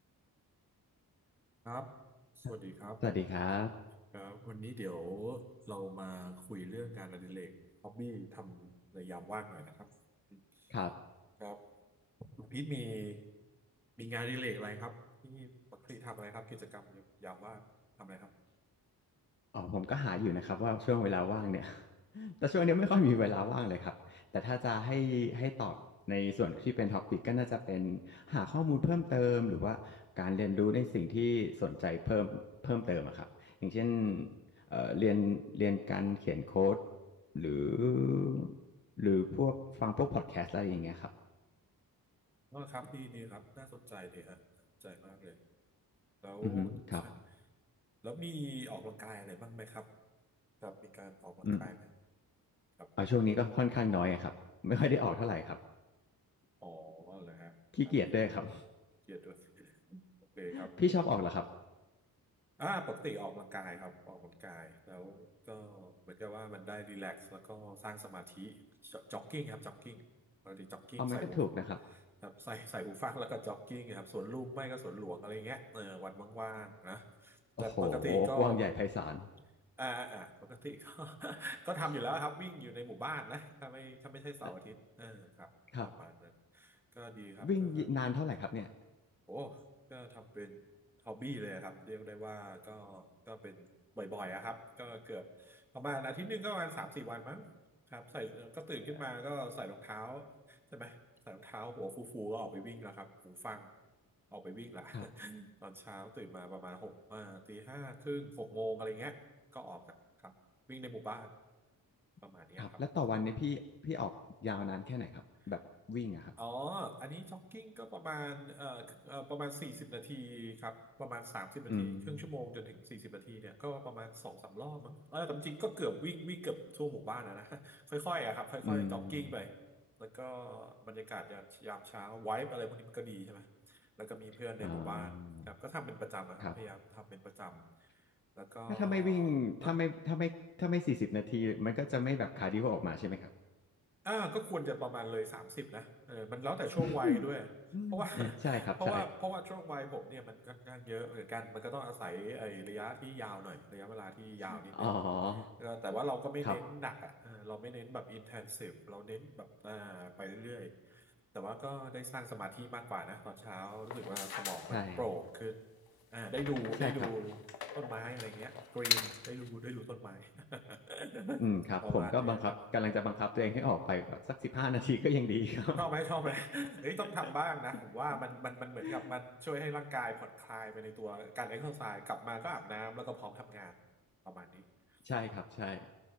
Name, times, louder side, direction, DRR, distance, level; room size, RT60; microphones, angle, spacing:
voice 1, 2.4-3.0 4.1-7.5 7.8-9.9 10.3-10.7 11.4-11.6 12.4-13.2 14.0-15.0 15.2-15.5 15.8-17.6 18.0-18.3 42.5-44.4 44.8-45.4 46.2-47.2 48.0-49.9 50.6-51.8 52.8-52.9 56.6-57.6 57.9-58.0 59.1-60.0 60.4-61.1 62.6-70.0 70.4-71.4 72.2-78.6 79.8-85.5 85.8-87.9 89.3-89.6 89.9-90.6 91.1-93.7 94.0-97.5 97.9-101.0 101.3-103.7 104.3-109.2 109.5-109.8 110.2-110.3 110.7-111.3 112.2-112.8 115.4-115.5 116.4-129.5 130.0-135.1 135.5-137.6 138.4-139.3 139.6-139.7 144.0-147.5 147.9-154.9 155.6-161.0 161.3-165.6 166.1-171.4 171.8-172.6 175.8-183.7 184.3-184.6, right 1 dB, 5° right, 4 dB, 2.1 m, -43 dB
voice 2, 3.0-3.7 10.7-10.9 19.5-21.9 22.1-25.7 26.1-34.3 34.7-36.8 37.3-38.5 39.0-39.5 39.8-41.1 46.4-47.0 51.4-51.7 53.0-54.3 54.6-55.6 57.7-58.6 60.5-61.4 71.0-71.8 77.8-79.3 85.7-85.9 87.4-88.7 104.9-105.1 112.6-114.1 114.4-115.1 115.5-115.6 115.9-116.3 121.7-122.2 128.7-129.3 134.6-135.4 136.4-136.5 138.7-140.3 140.6-143.3 146.8-147.2 147.7-149.0 154.5-155.5 156.4-156.5 164.7-165.0 166.8-166.9 171.4-174.2 174.5-175.8 178.8-179.0 185.0-185.8, left 5 dB, 30° left, 7 dB, 0.9 m, -33 dB
sound 1, 163.8-165.3 166.3-169.5, left 9 dB, 75° left, 1.3 m, -41 dB
22.0 x 21.5 x 6.7 m, 1.1 s
wide cardioid pair, 165°, 37 cm